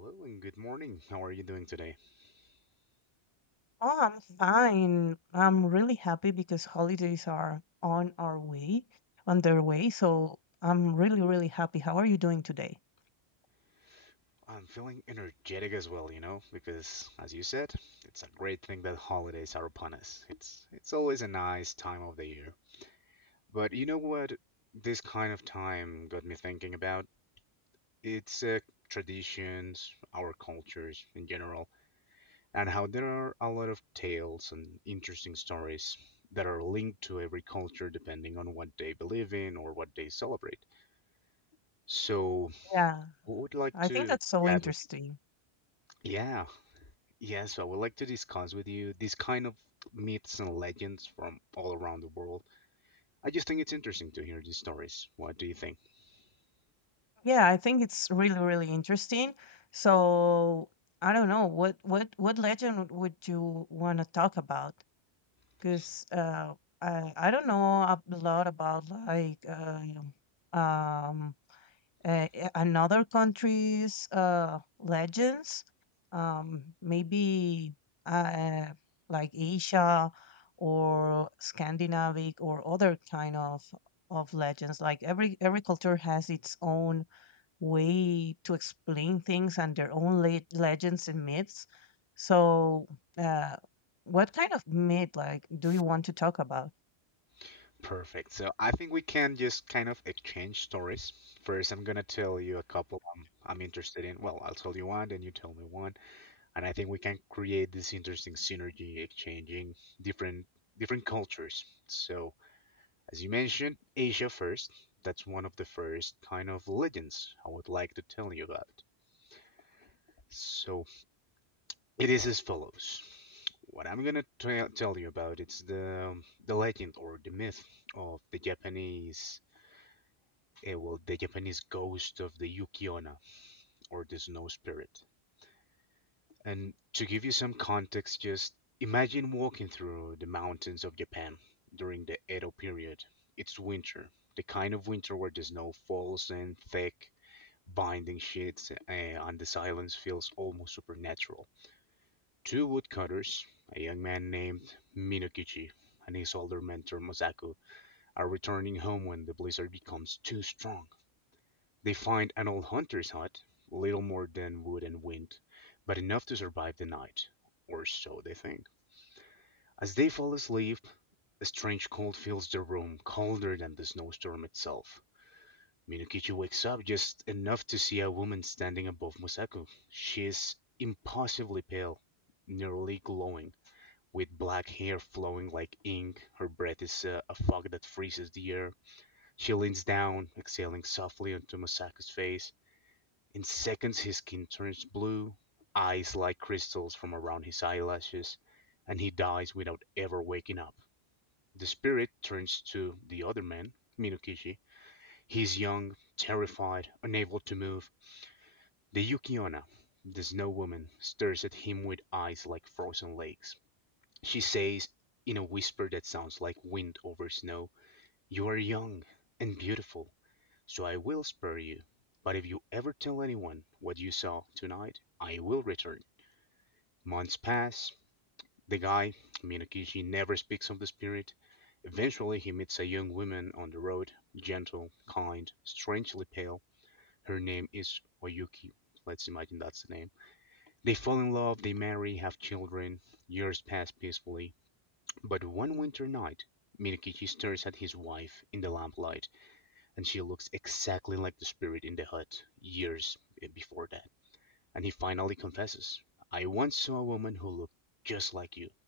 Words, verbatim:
Hello and good morning. How are you doing today? Oh, I'm fine. I'm really happy because holidays are on our way, on their way. So I'm really, really happy. How are you doing today? I'm feeling energetic as well, you know, because as you said, it's a great thing that holidays are upon us. It's it's always a nice time of the year. But you know what this kind of time got me thinking about? It's uh, traditions, our cultures in general, and how there are a lot of tales and interesting stories that are linked to every culture depending on what they believe in or what they celebrate. So, Yeah, what would you like I think to that's so chat with you? interesting. Yeah, yeah, so I would like to discuss with you these kind of myths and legends from all around the world. I just think it's interesting to hear these stories. What do you think? Yeah, I think it's really, really interesting. So I don't know what what what legend would you want to talk about? Because uh, I I don't know a lot about like uh, um uh, a- another country's uh, legends, um, maybe uh, like Asia or Scandinavic or other kind of of legends. Like every every culture has its own way to explain things and their own le- legends and myths. So, uh, what kind of myth like do you want to talk about? Perfect. So I think we can just kind of exchange stories. First, I'm gonna tell you a couple I'm, I'm interested in. Well, I'll tell you one, then you tell me one, and I think we can create this interesting synergy, exchanging different different cultures. So, as you mentioned, Asia first. That's one of the first kind of legends I would like to tell you about. So, it is as follows. What I'm gonna t- tell you about it's the the legend or the myth of the Japanese, eh, well, the Japanese ghost of the Yuki-onna or the snow spirit. And to give you some context, just imagine walking through the mountains of Japan during the Edo period. It's winter, the kind of winter where the snow falls in thick, binding sheets, uh, and the silence feels almost supernatural. Two woodcutters, a young man named Minokichi and his older mentor Mosaku, are returning home when the blizzard becomes too strong. They find an old hunter's hut, little more than wood and wind, but enough to survive the night, or so they think. As they fall asleep, a strange cold fills the room, colder than the snowstorm itself. Minokichi wakes up just enough to see a woman standing above Mosaku. She is impossibly pale, nearly glowing, with black hair flowing like ink. Her breath is uh, a fog that freezes the air. She leans down, exhaling softly onto Mosaku's face. In seconds, his skin turns blue, eyes like crystals from around his eyelashes, and he dies without ever waking up. The spirit turns to the other man, Minokichi. He's young, terrified, unable to move. The Yukiona, the snow woman, stares at him with eyes like frozen lakes. She says, in a whisper that sounds like wind over snow, "You are young and beautiful, so I will spare you. But if you ever tell anyone what you saw tonight, I will return." Months pass. The guy, Minakishi, never speaks of the spirit. Eventually, he meets a young woman on the road, gentle, kind, strangely pale. Her name is Oyuki. Let's imagine that's the name. They fall in love, they marry, have children. Years pass peacefully. But one winter night, Minakichi stares at his wife in the lamplight, and she looks exactly like the spirit in the hut years before that. And he finally confesses, "I once saw a woman who looked just like you."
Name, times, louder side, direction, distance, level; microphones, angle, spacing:
voice 1, 0.0-2.3 13.9-14.1 14.5-22.9 23.5-24.4 24.7-27.1 28.0-28.6 28.9-31.6 32.3-40.6 41.9-42.8 43.3-44.2 44.4-44.7 46.0-46.6 47.2-49.6 49.9-52.4 53.2-55.8 65.7-65.9 95.6-95.8 97.4-110.5 110.8-112.5 113.1-118.6 119.3-119.5 119.8-119.9 120.3-121.0 122.0-129.4 129.6-129.9 130.6-133.6 133.9-135.0 135.4-135.5 136.4-138.5 138.8-141.4 141.7-143.1 143.5-144.1 144.5-146.9 147.2-151.7 152.4-155.7 156.0-160.9 161.8-163.4 163.7-167.3 167.7-168.6 168.9-169.4 169.8-170.9 171.4-175.0 175.3-175.6 175.9-182.0 182.5-192.5 193.3-195.3 195.7-198.4 198.9-200.7 201.5-203.7 204.0-208.5 208.9-213.6 214.2-214.9 215.3-219.1 219.4-220.1 220.7-221.8 222.2-224.9 225.2-226.0 227.0-228.0 228.7-231.2 231.6-236.6 237.0-238.7 239.1-244.5 245.2-246.4 246.8-249.6 250.0-254.1 254.7-256.0 256.3-257.7 258.0-258.7, left 2 dB, 55° left, 2.7 m, -37 dB
voice 2, 3.8-8.8 9.3-10.4 10.6-12.7 42.7-43.1 43.8-45.2 57.2-60.7 61.0-64.7 65.6-66.5 66.8-70.1 70.5-71.3 72.0-75.6 76.1-77.7 78.1-78.7 79.1-83.7 84.1-87.0 87.6-91.6 92.2-92.9 93.2-93.6 94.1-96.7, left 5 dB, 35° left, 0.6 m, -29 dB
omnidirectional pair, 1.1 m